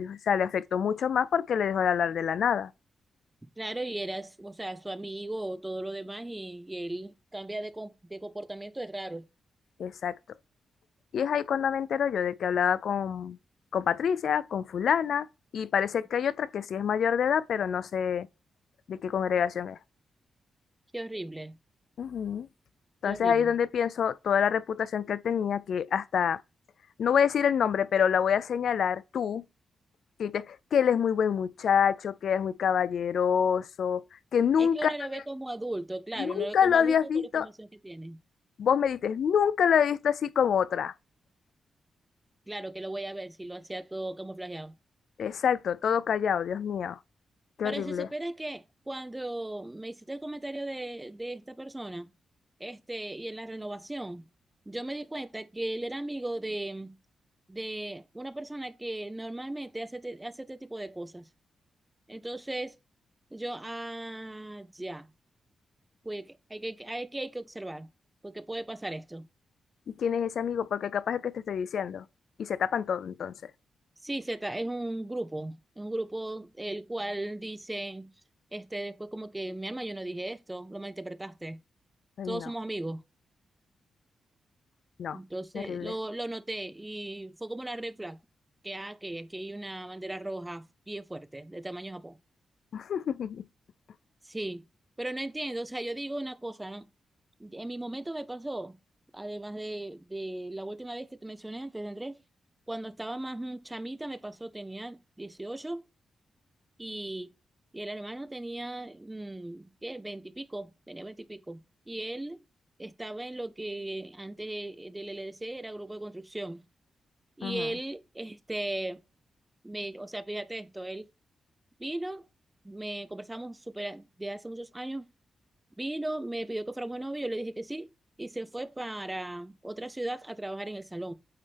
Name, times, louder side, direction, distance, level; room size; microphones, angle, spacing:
voice 1, 0.0-2.7 9.8-10.1 11.1-13.4 13.7-15.3 15.5-18.3 18.9-19.8 22.0-22.5 23.0-26.4 27.0-29.4 30.2-34.0 34.3-34.9 36.2-37.5 38.6-40.9 45.2-47.0 47.6-48.1 69.9-72.1 72.4-73.3 82.2-82.5 85.0-85.2 85.5-85.9 92.7-93.4 117.4-117.7, left 8 dB, 70° left, 0.3 m, -27 dB
voice 2, 3.4-9.2 20.9-21.6 23.0-23.5 34.6-36.9 37.3-38.2 42.5-44.7 47.6-52.1 52.6-54.2 54.7-57.0 57.5-61.3 62.1-62.8 63.3-65.1 66.0-67.9 68.2-69.3 74.0-78.1 78.5-81.6 82.2-83.0 85.1-88.2 88.6-92.2 94.2-94.6 95.0-96.9 97.4-98.8 99.1-102.2 102.7-105.9 106.8-107.3 107.7-111.6 111.9-112.4 112.8-116.6 117.4-119.0 119.6-121.1 121.8-122.2 122.6-125.1 125.8-127.9 128.2-131.1, right 1 dB, 10° right, 0.5 m, -37 dB
8.6 x 4.1 x 3.3 m
wide cardioid pair, 135°, 0 cm